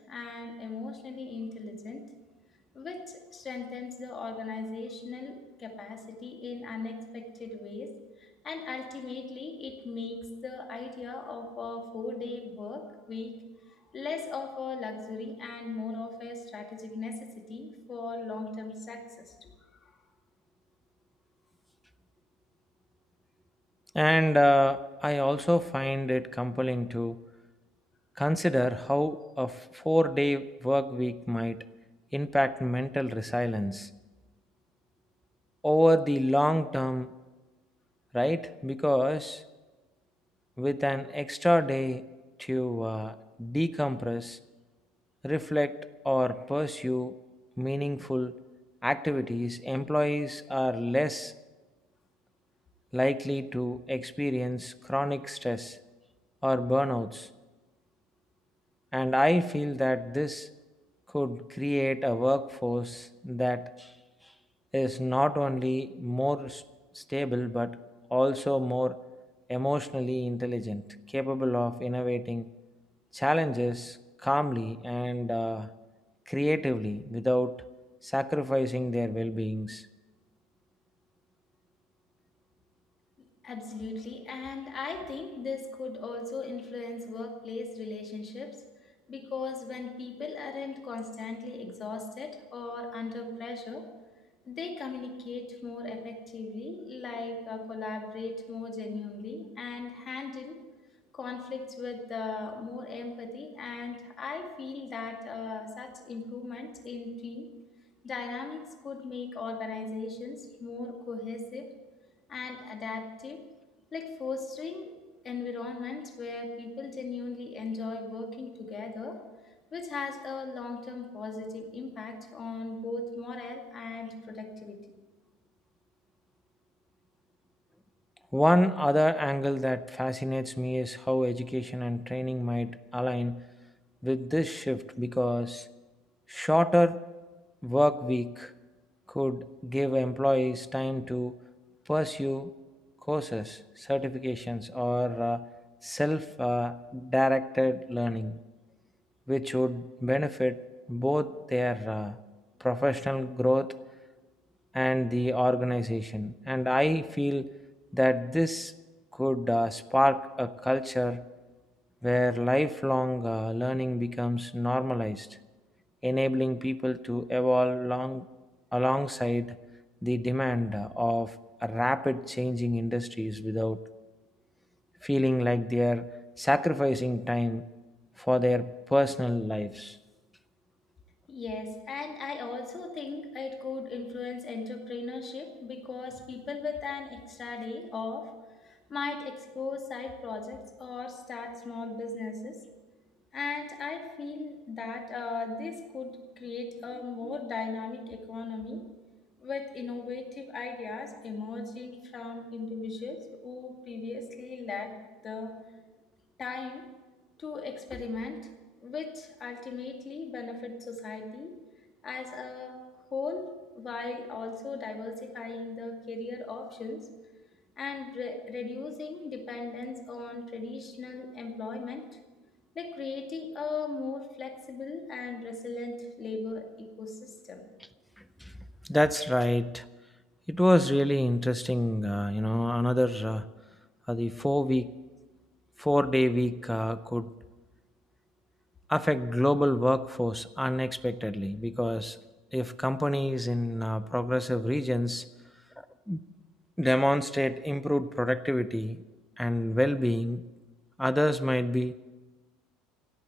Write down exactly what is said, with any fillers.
and emotionally intelligent, which strengthens the organizational capacity in unexpected ways. And ultimately, it makes the idea of a four day work week less of a luxury and more of a strategic necessity for long term success. And uh, I also find it compelling to consider how a four day work week might impact mental resilience over the long term, right? Because with an extra day to uh, decompress, reflect, or pursue meaningful activities, employees are less likely to experience chronic stress or burnouts. And I feel that this could create a workforce that is not only more s- stable but also more emotionally intelligent, capable of innovating challenges calmly and uh, creatively without sacrificing their well beings. Absolutely, and I think this could also influence workplace relationships because when people aren't constantly exhausted or under pressure, they communicate more effectively, like uh, collaborate more genuinely, and handle conflicts with uh, more empathy. And I feel that uh, such improvements in team dynamics could make organizations more cohesive and adaptive, like fostering environments where people genuinely enjoy working together, which has a long term positive impact on both morale and productivity. One other angle that fascinates me is how education and training might align with this shift because shorter work week could give employees time to pursue courses, certifications or uh, self uh, directed learning which would benefit both their uh, professional growth and the organization. And I feel that this could uh, spark a culture where lifelong uh, learning becomes normalized, enabling people to evolve long, alongside the demand of rapid changing industries without feeling like they are sacrificing time for their personal lives. Yes, and I also think it could influence entrepreneurship because people with an extra day off might explore side projects or start small businesses. And I feel that uh, this could create a more dynamic economy with innovative ideas emerging from individuals who previously lacked the time to experiment, which ultimately benefits society as a whole while also diversifying the career options and re- reducing dependence on traditional employment, like creating a more flexible and resilient labor ecosystem. That's right. It was really interesting. Uh, you know, another uh, uh, the four week, four day week uh, could affect global workforce unexpectedly because if companies in uh, progressive regions demonstrate improved productivity and well-being, others might be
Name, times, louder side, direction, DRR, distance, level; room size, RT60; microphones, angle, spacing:
voice 1, 0.1-2.0 2.7-7.9 8.2-13.3 13.9-19.9 83.4-88.6 89.1-93.9 94.5-100.6 101.1-107.5 108.0-111.7 112.3-113.4 113.9-114.9 115.2-119.2 119.5-124.8 181.3-188.3 188.6-192.6 193.3-198.8 199.4-204.9 205.2-205.5 206.4-206.9 207.4-208.5 208.8-211.6 212.0-212.8 213.1-217.0 217.8-222.2 222.8-227.6, left 4 dB, 25° left, 3 dB, 2.2 m, -38 dB
voice 2, 23.9-27.1 28.2-31.6 32.1-33.9 35.6-37.1 38.1-39.4 40.6-42.0 42.4-44.4 45.2-45.7 46.0-47.1 47.6-48.3 48.8-51.3 52.9-55.8 56.4-57.3 58.9-60.5 61.1-63.9 64.7-66.6 66.9-67.8 68.1-69.0 69.5-72.4 73.1-74.0 74.2-75.7 76.3-77.5 78.0-79.8 128.3-133.4 134.0-135.7 136.3-137.0 137.6-138.5 139.1-141.3 141.9-142.5 143.1-145.4 145.8-148.4 149.3-150.6 150.9-152.2 152.6-153.7 154.7-157.5 157.9-158.7 159.1-161.2 162.0-165.4 166.0-168.2 168.7-169.5 170.0-171.3 171.6-173.8 175.0-176.1 176.4-177.6 178.2-180.0 228.4-228.5 228.9-229.8 230.5-233.5 234.1-234.9 235.8-237.3 238.9-242.2 242.5-245.2 246.1-246.2 246.8-249.0 249.4-250.4 251.0-252.0, left 1 dB, ahead, 13 dB, 0.4 m, -27 dB
17.0 x 8.4 x 8.1 m, 1.2 s
cardioid pair, 150°, 0 cm